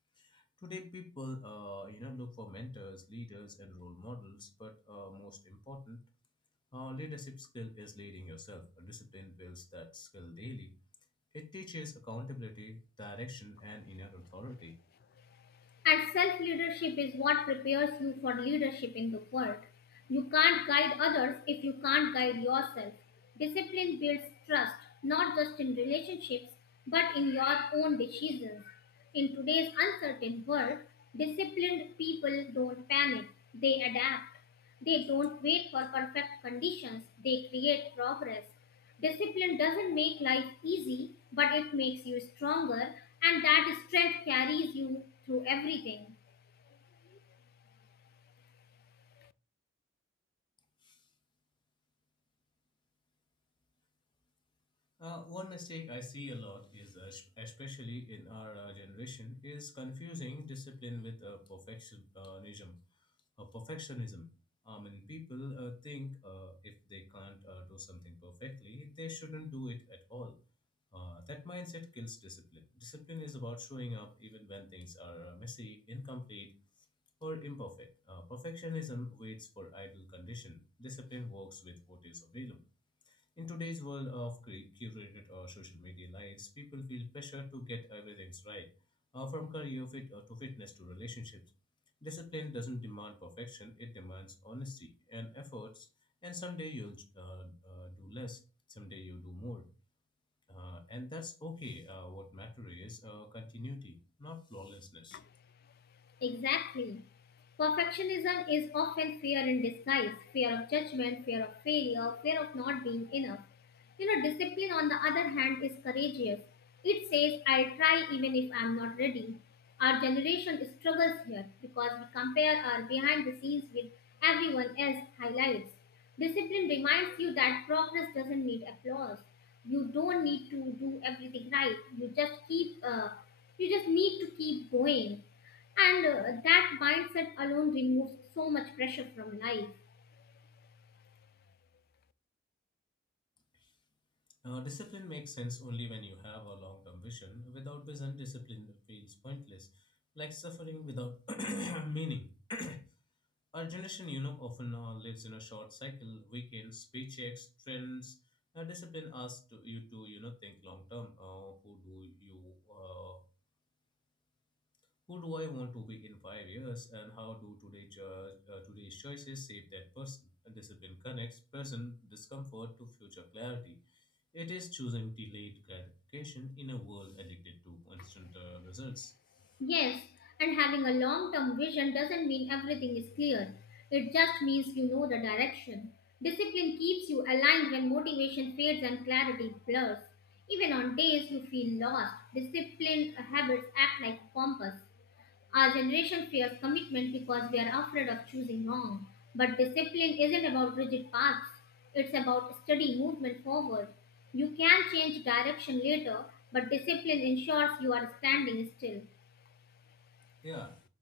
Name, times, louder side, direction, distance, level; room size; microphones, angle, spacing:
voice 1, 0.2-6.0 6.7-10.7 11.3-14.7 50.8-51.0 55.0-62.7 63.4-64.3 64.6-70.4 70.9-76.5 77.2-82.6 83.1-88.7 89.1-91.4 92.0-95.9 96.2-98.4 98.7-99.7 100.5-105.2 143.5-143.7 144.4-152.8 153.5-158.2 158.5-163.2 165.1-174.0 174.3-179.1 210.4-210.8, left 2 dB, 25° left, 1.0 m, -45 dB
voice 2, 15.8-19.7 20.1-23.0 23.4-26.5 26.9-28.8 29.1-30.8 31.1-34.4 34.8-38.5 39.0-46.1 106.2-107.0 107.6-113.5 114.0-116.5 116.8-119.4 119.8-123.9 124.2-125.7 126.2-129.2 129.6-133.2 133.6-135.2 135.8-139.7 179.6-180.1 180.4-185.9 186.2-190.1 190.5-194.8 195.5-199.1 199.3-201.6 201.9-203.9 204.3-209.1, left 7 dB, 55° left, 0.4 m, -31 dB
6.9 x 3.0 x 5.9 m
head